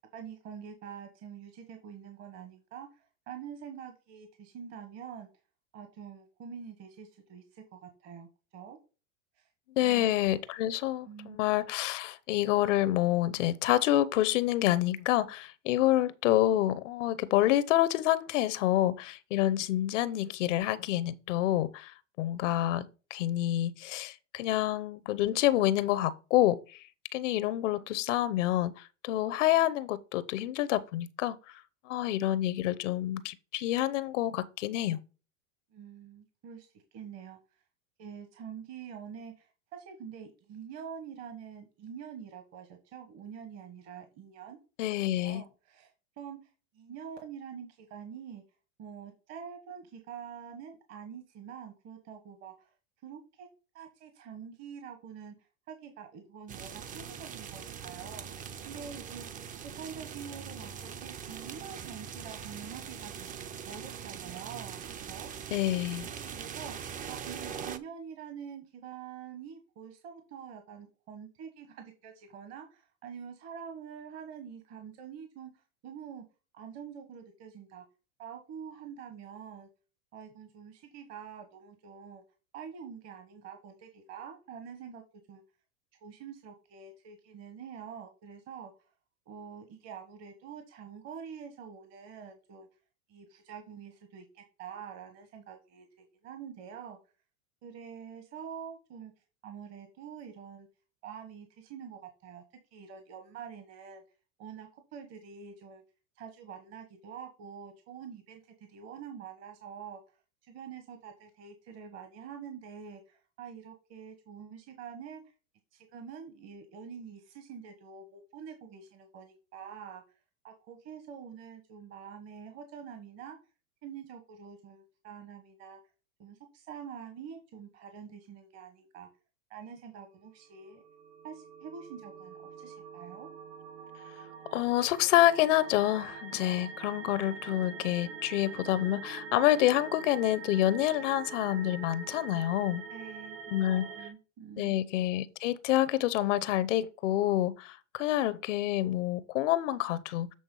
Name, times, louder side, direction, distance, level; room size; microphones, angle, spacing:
voice 1, 0.1-5.3 5.7-8.8 9.4-9.5 9.8-10.1 11.0-11.4 35.7-37.4 38.0-44.6 45.2-45.9 46.2-48.4 48.8-52.7 53.0-53.5 53.7-58.4 58.7-63.3 63.6-65.3 66.3-66.8 67.1-76.2 76.5-77.8 78.2-79.7 80.1-82.2 82.5-85.0 85.3-85.4 86.0-88.8 89.3-92.7 93.1-95.9 96.2-97.0 97.6-99.1 99.4-100.7 101.0-102.4 102.7-104.0 104.4-105.8 106.2-110.0 110.4-115.2 115.7-120.0 120.4-123.4 123.8-125.8 126.2-129.1 129.5-130.8 131.2-133.3 142.9-143.4 143.6-144.7, right 7 dB, 45° right, 1.3 m, -46 dB
voice 2, 9.8-21.9 22.2-26.8 27.1-31.5 31.9-35.0 44.8-45.4 65.5-66.1 134.5-142.8 143.5-143.9 144.6-150.3, left 14 dB, 75° left, 0.7 m, -28 dB
sound 1, 56.5-67.8, right 7 dB, 20° right, 0.5 m, -42 dB
sound 2, 130.9-144.1, right 5 dB, 70° right, 1.6 m, -44 dB
7.8 x 3.6 x 5.3 m
supercardioid pair, 120°, 37 cm